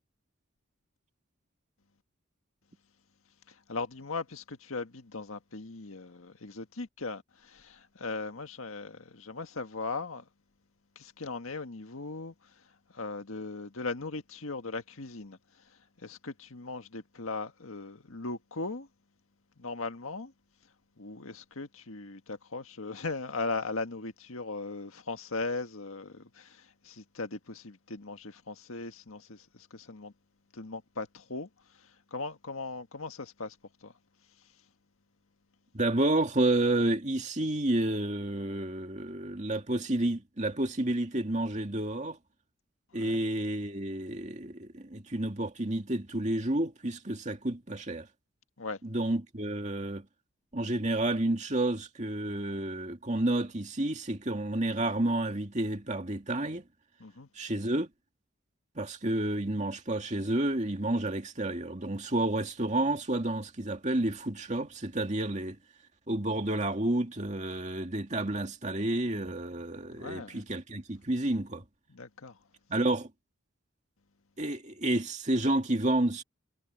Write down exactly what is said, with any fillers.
Alors dis-moi, puisque tu habites dans un pays euh, exotique, euh, moi j'ai- j'aimerais savoir qu'est-ce qu'il en est au niveau euh, de, de la nourriture, de la cuisine. Est-ce que tu manges des plats euh, locaux normalement ou est-ce que tu t'accroches euh, à la, à la nourriture euh, française euh, si tu as des possibilités de manger français, sinon c'est- est-ce que ça ne man- te manque pas trop? Comment, comment, comment ça se passe pour toi? D'abord, euh, ici, euh, la possili- la possibilité de manger dehors Ouais. est, est une opportunité de tous les jours puisque ça coûte pas cher. Ouais. Donc, euh, en général, une chose que qu'on note ici, c'est qu'on est rarement invité par détail Mhm. chez eux parce qu'ils ne mangent pas chez eux, ils mangent à l'extérieur. Donc, soit au restaurant, soit dans ce qu'ils appellent les food shops, c'est-à-dire les, au bord de la route, euh, des tables installées, euh, et Ouais, puis quelqu'un qui cuisine, quoi. d'accord. Alors, et, et ces gens qui vendent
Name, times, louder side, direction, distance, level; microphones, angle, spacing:
voice 1, 3.5-10.3 11.0-12.5 12.9-18.9 19.6-20.3 21.0-30.1 30.5-33.6 33.8-33.9 43.0-43.2 48.6-48.8 57.0-57.3 69.9-70.4 71.9-72.4 72.8-72.9, left 3 dB, 85° left, 1.7 m, -39 dB
voice 2, 35.7-42.2 42.9-48.1 48.8-50.1 50.5-56.6 57.3-57.9 58.8-65.6 66.1-71.6 72.7-73.1 74.4-76.2, right 1 dB, 35° right, 2.3 m, -30 dB
head